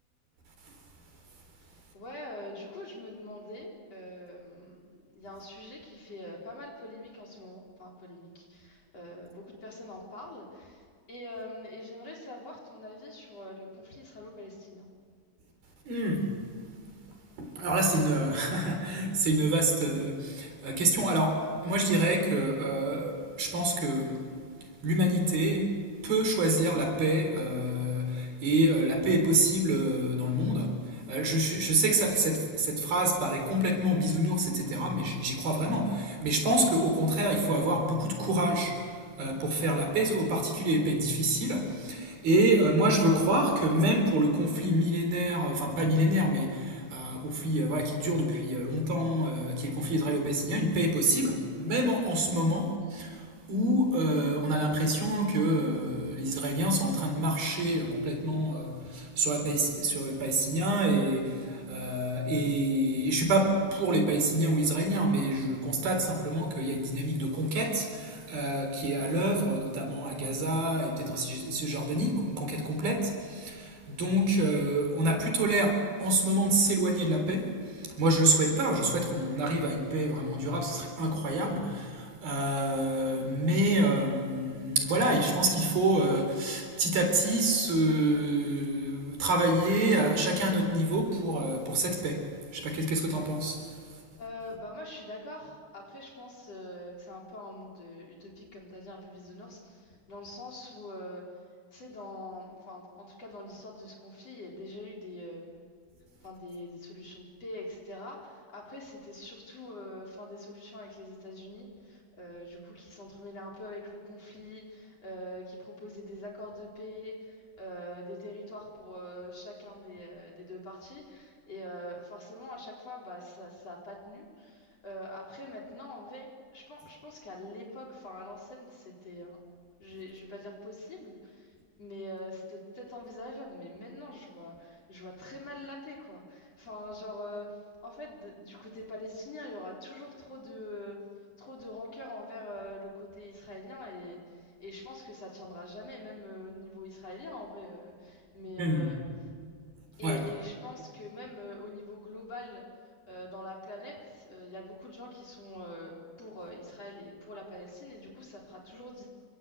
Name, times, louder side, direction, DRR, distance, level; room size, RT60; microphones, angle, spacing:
voice 1, 1.7-10.8 11.1-14.9 94.2-101.4 101.7-105.5 106.2-129.4 129.8-131.5 131.8-141.0 141.4-149.0 150.0-152.7 153.1-159.1, left 1 dB, 40° left, -2 dB, 5.2 m, -44 dB
voice 2, 15.9-16.3 17.4-24.2 24.8-25.8 26.0-38.9 39.2-93.6 148.6-148.9 150.0-150.2, right 1 dB, 60° right, 3 dB, 5.7 m, -27 dB
28.5 x 24.0 x 8.3 m, 2.1 s
omnidirectional pair, 4.8 m